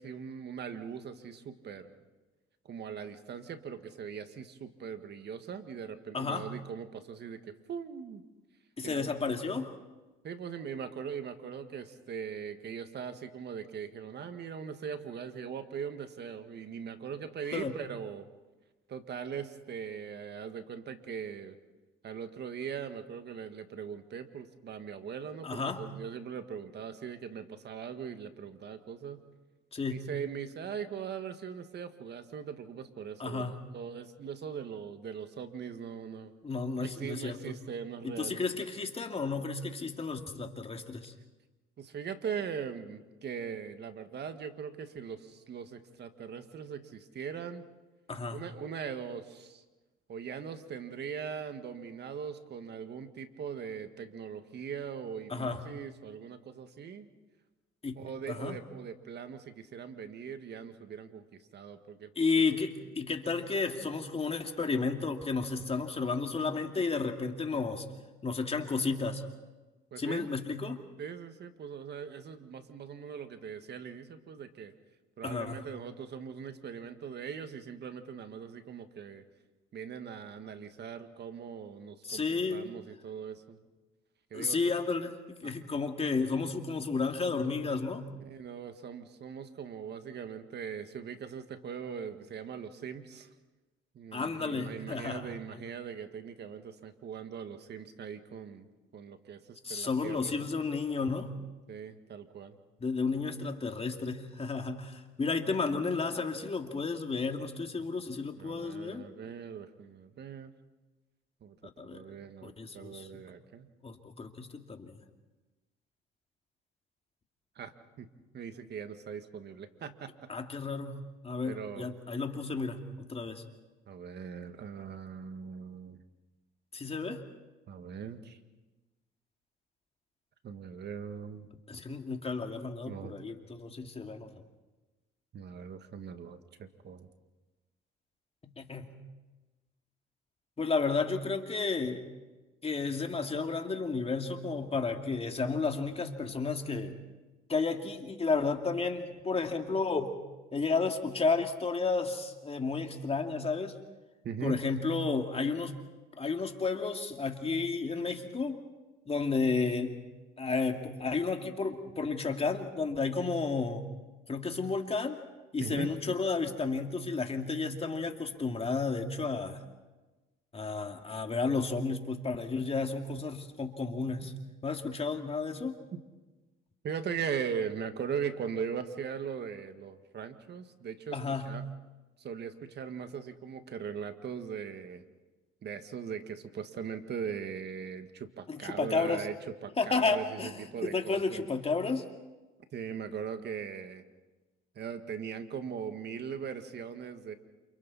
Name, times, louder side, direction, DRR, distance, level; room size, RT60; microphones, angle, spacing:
voice 1, 0.0-2.0 2.7-8.2 8.8-9.1 10.2-18.3 18.9-21.6 22.0-29.3 29.9-36.3 36.8-38.4 41.8-47.7 48.3-49.6 50.1-57.1 58.0-62.1 69.9-70.3 71.0-74.7 75.2-79.2 79.7-83.6 84.3-84.6 85.4-85.6 88.2-93.3 93.9-98.7 98.9-100.3 101.7-102.6 108.4-110.5 111.4-113.7 117.6-118.1 118.3-120.1 121.4-121.9 123.9-126.0 127.7-128.4 130.4-131.5 132.8-133.1 135.3-137.1 154.2-154.6 165.6-165.9 175.9-176.0 176.8-181.6 182.2-185.0 185.6-189.4 189.6-191.4 192.7-194.0 194.8-197.3, right 7 dB, 55° right, 9 dB, 1.9 m, -40 dB
voice 2, 6.1-6.5 8.8-9.8 17.5-17.8 25.4-25.9 29.7-30.1 33.2-33.6 36.4-37.6 38.0-41.1 48.1-48.4 55.3-55.6 57.8-58.0 58.3-58.6 62.2-67.9 68.2-69.2 70.0-70.8 75.2-75.6 82.0-82.7 84.3-88.1 94.1-95.3 99.6-101.4 102.8-109.0 111.8-112.0 112.4-113.1 113.8-115.0 120.3-123.4 126.7-127.2 131.7-134.3 138.4-138.9 140.6-142.0 142.6-147.0 147.5-150.1 150.5-153.7 154.4-155.7 156.2-158.6 159.1-160.0 160.4-163.9 164.3-165.2 165.5-169.6 170.5-174.3 174.6-175.8 181.1-181.6 188.5-189.3 189.8-192.0, left 4 dB, 30° left, 4 dB, 2.5 m, -32 dB
28.5 x 28.5 x 4.3 m, 1.2 s
supercardioid pair, 80°, 21 cm